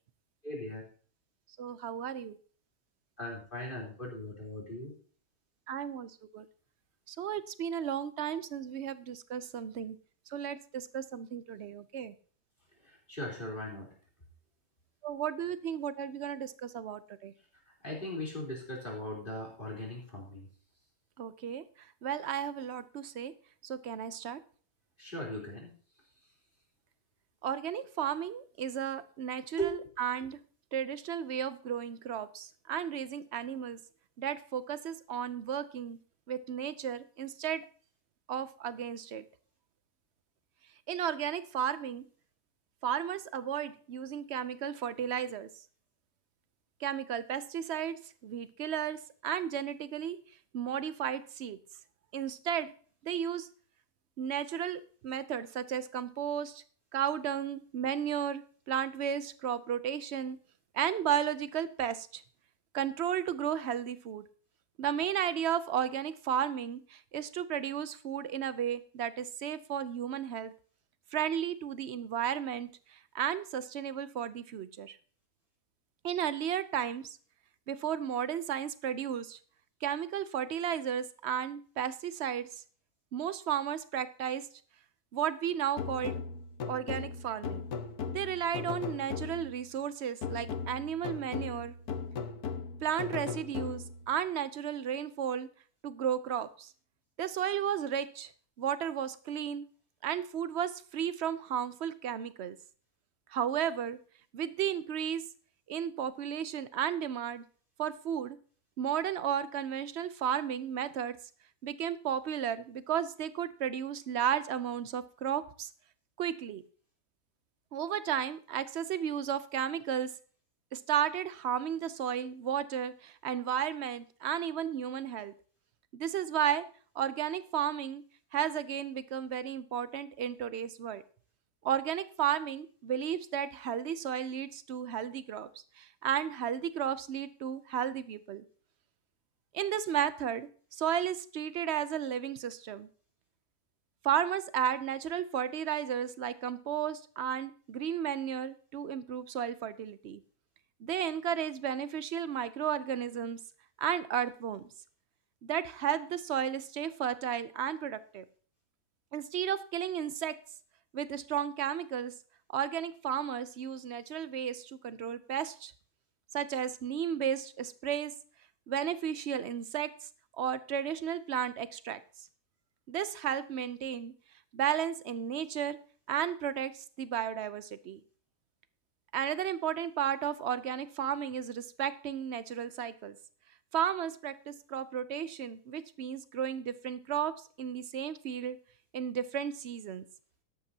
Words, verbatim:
Hey there, So, how are you? I'm fine, I'm good. What about you? I'm also good. So, it's been a long time since we have discussed something. So, let's discuss something today, okay? Sure, sure, why not? So, what do you think? What are we going to discuss about today? I think we should discuss about the organic farming. Okay. Well, I have a lot to say. So, can I start? Sure, you can. Organic farming is a natural and traditional way of growing crops and raising animals that focuses on working with nature instead of against it. In organic farming, farmers avoid using chemical fertilizers, chemical pesticides, weed killers, and genetically modified seeds. Instead, they use natural methods such as compost, cow dung, manure, plant waste, crop rotation, and biological pest control to grow healthy food. The main idea of organic farming is to produce food in a way that is safe for human health, friendly to the environment, and sustainable for the future. In earlier times, before modern science produced chemical fertilizers and pesticides, most farmers practiced what we now call organic farming. They relied on natural resources like animal manure, plant residues, and natural rainfall to grow crops. The soil was rich, water was clean, and food was free from harmful chemicals. However, with the increase in population and demand for food, modern or conventional farming methods became popular because they could produce large amounts of crops quickly. Over time, excessive use of chemicals started harming the soil, water, environment, and even human health. This is why organic farming has again become very important in today's world. Organic farming believes that healthy soil leads to healthy crops, and healthy crops lead to healthy people. In this method, soil is treated as a living system. Farmers add natural fertilizers like compost and green manure to improve soil fertility. They encourage beneficial microorganisms and earthworms that help the soil stay fertile and productive. Instead of killing insects with strong chemicals, organic farmers use natural ways to control pests, such as neem based sprays, beneficial insects, or traditional plant extracts. This helps maintain balance in nature and protects the biodiversity. Another important part of organic farming is respecting natural cycles. Farmers practice crop rotation, which means growing different crops in the same field in different seasons.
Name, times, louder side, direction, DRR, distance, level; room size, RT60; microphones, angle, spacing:
voice 1, 0.4-0.8 3.2-4.9 12.8-13.9 17.8-20.5 25.0-25.7 29.6-29.8, equal, 30° left, -2 dB, 3.9 m, -38 dB
voice 2, 1.6-2.4 5.7-6.5 7.1-10.0 10.3-12.1 15.0-17.3 21.2-23.3 23.6-24.4 27.4-30.4 30.7-33.8 34.2-36.0 36.3-37.6 38.3-39.2 40.9-42.1 42.8-45.5 46.8-50.2 50.5-51.6 52.1-52.7 53.0-53.5 54.2-56.6 56.9-60.4 60.7-62.2 62.7-64.2 64.8-70.5 71.1-75.0 76.0-77.2 77.7-79.4 79.8-82.6 83.1-84.5 85.1-86.2 86.7-87.7 88.1-91.7 92.8-95.5 95.8-96.7 97.2-98.3 98.6-99.7 100.0-102.6 103.3-104.0 104.3-105.3 105.7-107.4 107.8-108.4 108.8-111.2 111.6-115.7 116.2-116.6 117.7-120.1 120.7-125.3 125.9-126.7 126.9-128.0 128.3-131.0 131.6-135.5 135.8-138.4 139.5-142.9 144.0-150.2 150.8-153.4 153.8-154.7 155.4-158.2 159.1-160.4 160.9-162.1 162.5-165.7 166.3-168.1 168.7-170.1 170.4-172.3 172.9-174.1 174.5-175.8 176.1-178.0 179.1-183.2 183.7-188.6 188.9-190.0, right 9 dB, 55° right, 14 dB, 0.8 m, -33 dB
sound 1, 85.8-89.6 90.2-94.1, left 5 dB, 75° left, 1.5 m, -38 dB
13.0 x 11.5 x 2.8 m, 0.43 s
omnidirectional pair, 1.7 m